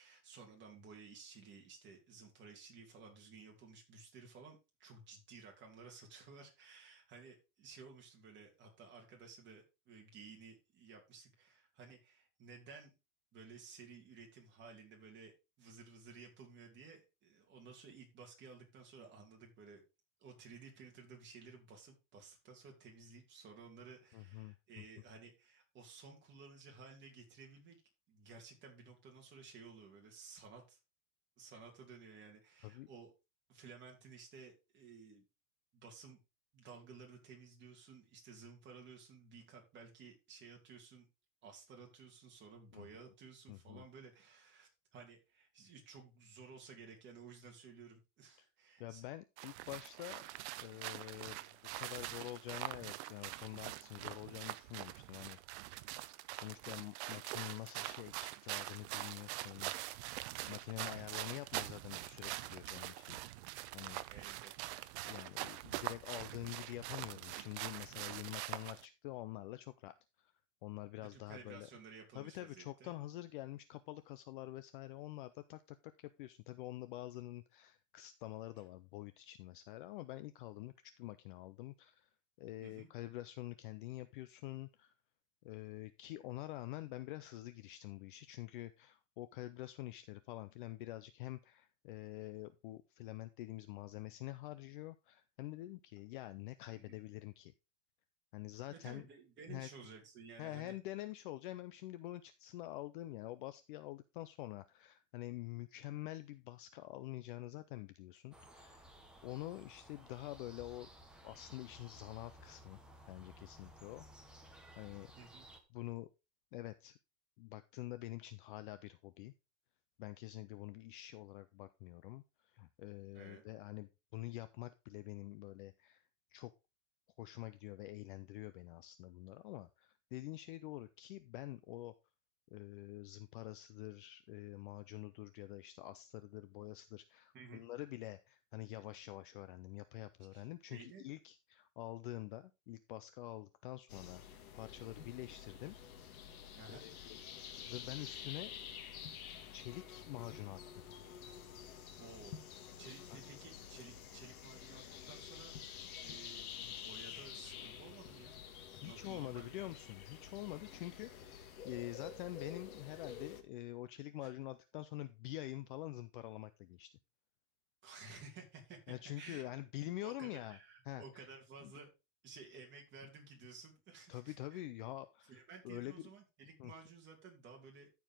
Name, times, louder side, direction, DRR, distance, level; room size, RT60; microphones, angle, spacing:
voice 1, 0.0-12.9 13.3-19.9 20.2-27.8 28.1-30.8 31.4-33.1 33.5-35.2 35.7-36.2 36.5-41.1 41.4-49.1 53.5-53.6 64.1-64.8 71.0-73.0 82.6-82.9 96.7-97.0 98.7-100.8 115.2-115.5 123.1-123.4 137.3-137.6 140.3-141.1 146.5-146.8 152.0-152.4 152.8-155.6 156.0-158.4 158.8-159.5 164.2-164.3 167.8-169.5 170.0-171.9 172.2-174.6 175.3-177.9, right 5 dB, 25° right, 1 dB, 2.7 m, -55 dB
voice 2, 24.1-24.6 32.6-32.9 42.7-42.9 43.5-43.8 48.4-48.5 48.8-50.3 50.6-51.4 51.7-55.4 55.7-55.8 56.3-59.7 60.5-63.2 63.7-64.2 65.0-70.3 70.6-71.7 72.1-82.1 82.4-84.9 85.4-97.5 98.3-99.0 99.5-99.7 100.4-108.9 109.2-110.9 111.2-112.8 113.1-114.0 114.8-115.1 115.7-116.1 116.5-117.0 117.4-119.3 120.0-126.0 126.3-126.5 127.2-131.9 132.5-146.2 146.7-147.2 147.6-148.6 149.5-150.8 153.1-153.2 158.7-166.9 168.9-170.6 170.9-171.0 171.6-171.7 174.1-175.4 175.6-175.9 176.6-176.7, left 16 dB, 40° left, 12 dB, 0.4 m, -47 dB
sound 1, 49.4-68.8, right 16 dB, 50° right, 0.6 m, -44 dB
sound 2, 108.3-115.6, equal, ahead, 0.9 m, -58 dB
sound 3, 143.9-163.4, left 9 dB, 80° left, 1.5 m, -50 dB
13.5 x 4.7 x 3.6 m, 0.26 s
supercardioid pair, 155°, 43 cm